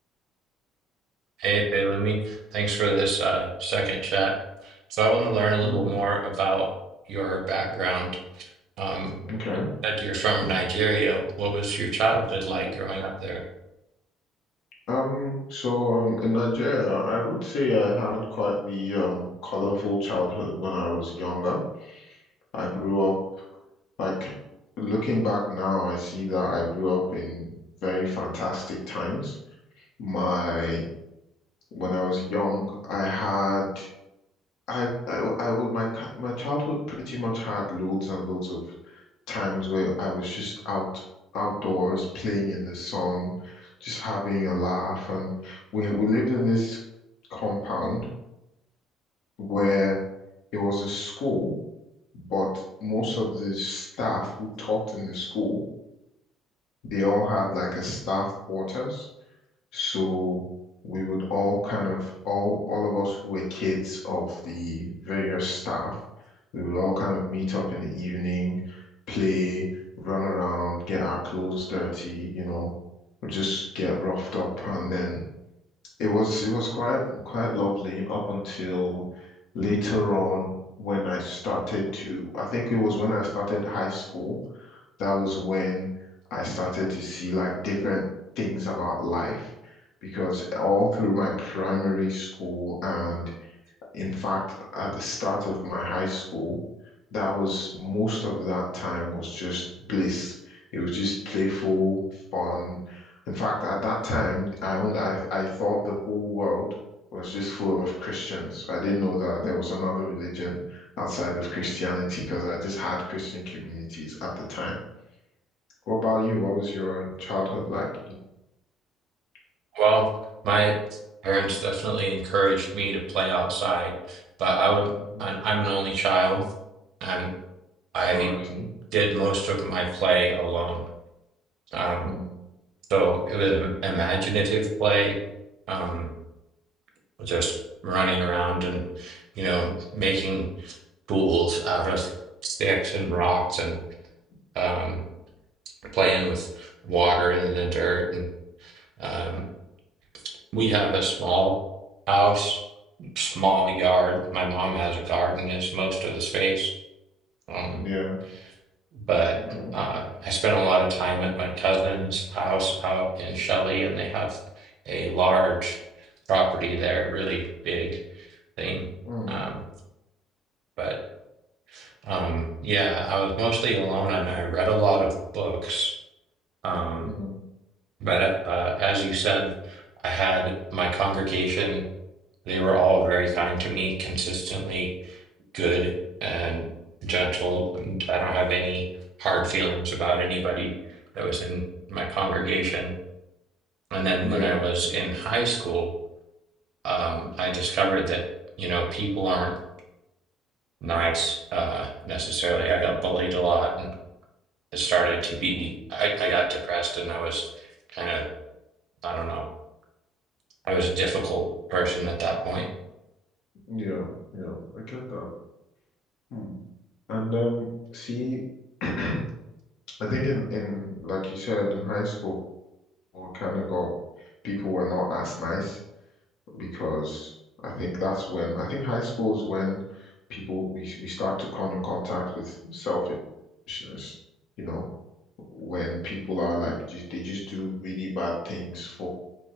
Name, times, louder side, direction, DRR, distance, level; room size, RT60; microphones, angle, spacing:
voice 1, 1.4-4.4 4.6-6.7 7.1-8.5 8.8-9.2 9.8-13.4 119.7-120.1 120.4-120.8 121.2-124.9 125.2-126.4 127.0-127.3 127.9-128.3 128.9-130.8 131.7-132.2 132.9-135.2 135.7-136.1 137.2-137.6 137.8-140.8 141.1-142.1 142.4-143.8 144.5-145.0 145.9-148.3 148.6-148.7 149.0-149.5 150.5-151.5 152.1-152.6 153.0-156.7 157.5-157.8 158.9-159.4 159.7-165.8 166.3-168.3 168.6-168.8 169.3-169.5 170.8-171.0 171.7-175.9 176.6-177.1 178.0-181.8 182.5-185.2 185.5-185.9 186.2-186.6 187.0-188.9 189.2-190.7 191.1-191.6 191.9-192.9 193.9-195.9 196.8-198.2 198.6-199.5 200.8-203.9 204.7-208.2 209.0-209.4 210.6-212.7, right 3 dB, 60° right, 3 dB, 0.8 m, -25 dB
voice 2, 9.2-9.7 14.9-22.2 22.5-23.5 24.0-24.3 24.8-27.5 27.8-29.3 29.8-30.9 31.7-33.9 34.7-36.8 37.0-40.8 41.3-46.8 47.3-48.1 49.4-50.0 50.5-51.5 52.1-55.6 56.9-59.1 59.7-60.4 60.8-66.0 66.5-72.7 73.2-75.2 76.0-80.5 80.8-88.0 88.4-93.3 93.9-94.4 94.7-96.6 97.1-106.7 107.1-114.8 115.9-118.1 125.1-125.3 128.0-128.6 132.0-132.3 157.7-158.2 159.4-159.7 169.1-169.4 177.0-177.4 194.2-194.6 205.4-205.7 213.7-215.3 216.3-216.6 217.1-217.6 217.9-218.4 218.8-219.2 220.0-222.4 223.1-223.9 224.4-225.8 226.5-227.3 227.6-233.1 233.7-234.2 234.6-234.8 235.5-239.1, left 2 dB, 70° left, -3 dB, 0.9 m, -28 dB
4.7 x 2.2 x 3.1 m, 0.89 s
cardioid pair, 165°, 0 cm